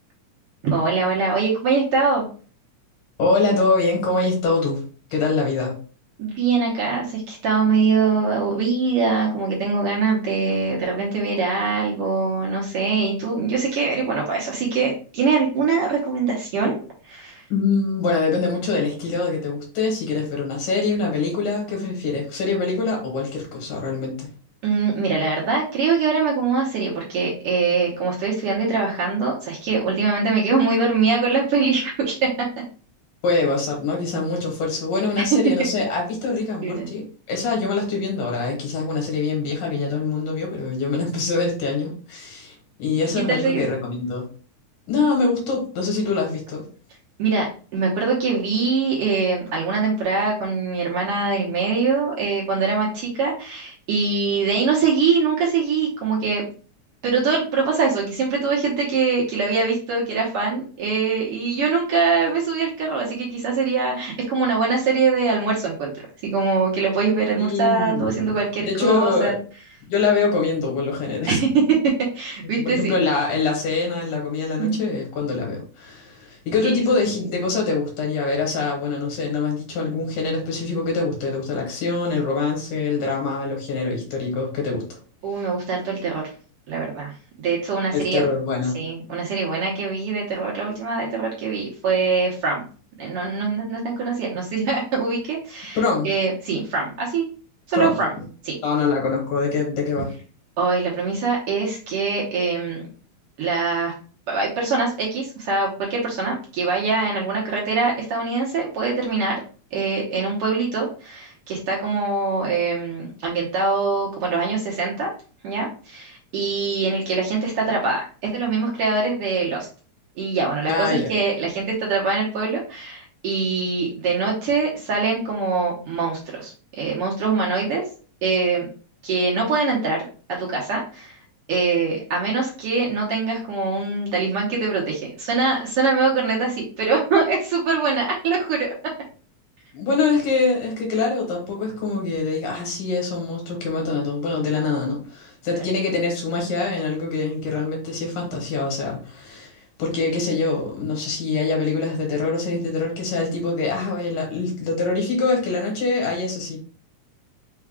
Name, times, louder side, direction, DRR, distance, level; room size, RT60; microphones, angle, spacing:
voice 1, 0.6-2.3 6.2-16.7 17.0-17.4 24.6-32.3 36.6-36.9 43.3-43.6 47.2-56.5 57.0-65.9 66.2-69.4 71.3-72.9 74.6-74.8 76.6-76.8 85.2-86.2 86.7-87.1 87.4-88.3 88.7-92.6 93.0-97.2 97.7-98.1 98.4-98.5 100.6-102.8 103.4-103.9 104.3-109.4 109.7-115.1 115.4-119.7 120.1-127.8 128.2-128.7 129.0-131.2 131.5-138.7 145.5-145.6, right 4 dB, 65° right, -2 dB, 1.5 m, -23 dB
voice 2, 3.2-4.8 5.1-5.7 17.5-24.3 33.2-42.5 42.8-44.3 44.9-46.6 67.4-68.3 68.6-69.3 69.9-71.4 72.6-84.8 87.9-88.8 95.7-96.1 97.7-98.0 98.6-100.1 120.7-121.1 139.7-149.5 149.8-156.6, left 4 dB, 90° left, 0 dB, 3.0 m, -24 dB
5.6 x 2.3 x 3.6 m, 0.40 s
omnidirectional pair, 3.4 m